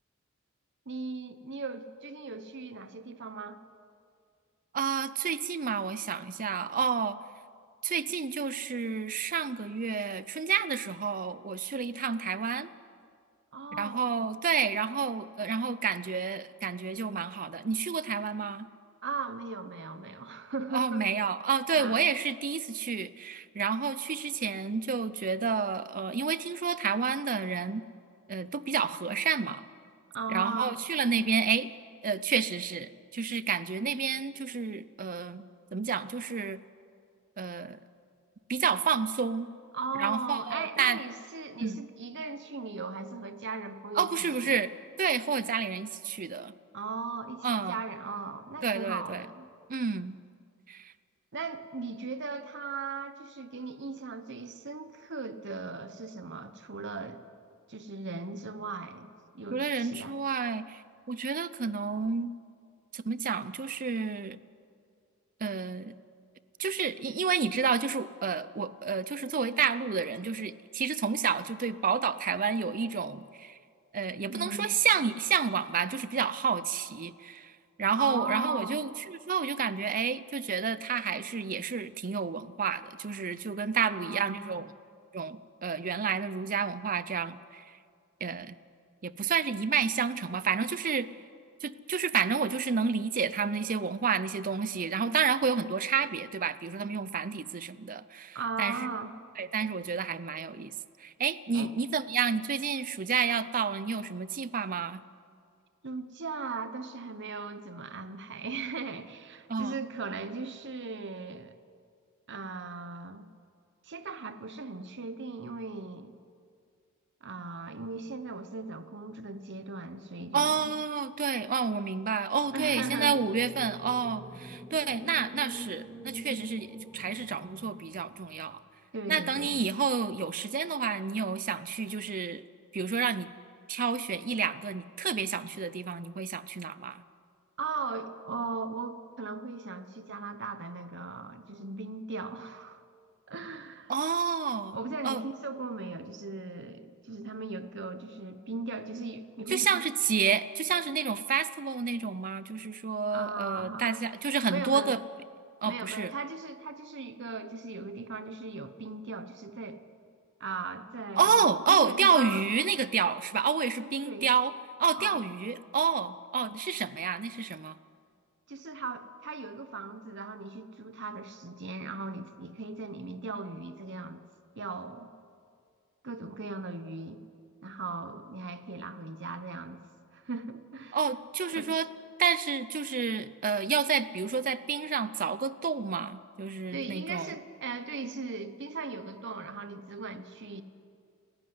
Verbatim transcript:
你你有最近有去哪些地方吗？呃，最近嘛，我想一下哦，最近就是上个月春假的时候，我去了一趟台湾，然哦后对，然后呃然后感觉感觉就蛮好的。你去过台湾吗？啊，没有没有没有，哦，没有，哦，对，我也啊是第一次去，然后去之前就觉得，呃，因为听说台湾的人，呃，都比较和善嘛，然后哦去了那边，哎，呃，确实是，就是感觉那边就是，呃，怎么讲，就是，呃，比较放松，然哦，后哎，那大，你是你是嗯，一个人去旅游，还是和家人朋友哦，一不是不起去？是，对，和我家里人一起去的，哦，一起家人嗯，哦，那挺对对对，好的。嗯。那你觉得他就是给你印象最深刻的是什么？除了就是人之外，有除了人之其他？外，我觉得可能怎么讲，就是呃，就是因因为你知道，就是呃，我呃，就是作为大陆的人，就是其实从小就对宝岛台湾有一种呃，也不能说嗯，向向往吧，就是比较好奇。然后，然后我哦就去了之后，我就感觉，哎，就觉得它还是也是挺有文化的，就是就跟大陆一样，这种哦这种呃原来的儒家文化这样，呃，也不算是一脉相承吧，反正就是就就是反正我就是能理解他们那些文化那些东西，然后当然会有很多差别，对吧？比如说他们用繁体字什么的，但是哦，对，但是我觉得还蛮有意思。哎，你哎，你怎么样？你最近暑假要到了，你有什么计划吗？暑假倒是还没有怎么安排，就是嗯可能就是，啊、现在还不是很确定，因为啊、因为现在我是在找工作的阶段，所以就，哦，对，哦，我明白，哦，对，现在五月份，哦，对，那那是，那确实是还是找工作比较重要。对那等你对对，以后有时间的话，你有想去，就是比如说让你挑选一两个你特别想去的地方，你会想去哪儿吗？哦，我我可能会想去加拿大的那个就是冰钓，我不知道哦，你听说哦，过没有，就是就是他们有个就是冰钓，就是有你就像是会去节，就像是那种 festival 那种吗？就是说，呃，大啊、家就是没有没有很多个，哦，没有没有，不是，它就是它就是一个就是有个地方就是有冰钓，就是在啊、在有哦哦，冰的地钓方，鱼那个钓是吧？哦，我也是冰对雕。哦，钓啊、鱼。哦哦，是什么呀？那是什么？就是它它有一个房子，然后你去租它的时间，然后你你可以在里面钓鱼这个样子，钓各种各样的鱼，然后你还可以拿回家这样子。哦，就是说，但是就是呃，要在比如说在冰上凿个洞嘛，就是对，应该是那种。呃对，是边上有个洞，然后你只管去。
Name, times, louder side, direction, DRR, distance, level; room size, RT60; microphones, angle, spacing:
voice 1, 0.9-3.6 13.5-14.0 19.0-21.1 21.8-22.0 30.1-30.8 39.7-44.5 46.7-49.5 51.3-57.2 57.7-60.1 74.3-74.7 78.0-78.8 83.8-84.7 98.3-99.1 101.5-101.8 105.8-111.6 112.3-113.3 113.9-116.1 117.2-120.7 122.5-123.3 128.9-129.7 137.6-142.8 143.3-143.9 144.7-149.8 153.1-154.1 154.5-155.0 155.6-159.8 160.4-162.4 163.8-164.3 165.0-165.2 168.5-174.2 174.6-175.1 176.0-177.2 177.6-179.8 180.1-181.0 181.5-181.7 186.7-190.6, right 4 dB, 55° right, 11 dB, 1.0 m, -38 dB
voice 2, 4.7-7.2 7.8-12.7 13.7-18.7 20.7-27.8 28.3-29.6 30.3-31.7 32.0-36.6 37.4-37.8 38.5-39.5 40.0-41.0 41.6-41.8 44.0-44.7 45.0-46.5 47.4-47.8 48.6-49.2 49.7-50.2 50.7-50.8 59.5-60.8 61.1-62.3 62.9-64.4 65.4-65.9 66.6-73.5 73.9-77.5 77.8-84.7 85.1-87.6 88.2-88.6 89.0-91.1 91.6-98.8 99.4-100.7 101.0-105.0 109.5-109.8 120.3-126.7 126.9-128.6 129.1-132.4 132.7-133.3 133.7-137.0 143.9-144.8 145.0-145.2 149.5-155.0 155.6-156.1 161.2-164.5 164.8-167.8 180.9-181.9 182.2-187.3, right 6 dB, 40° right, 16 dB, 0.6 m, -29 dB
sound 1, 122.4-128.5, equal, 5° right, 2.5 m, -46 dB
19.0 x 15.0 x 9.6 m, 2.2 s
head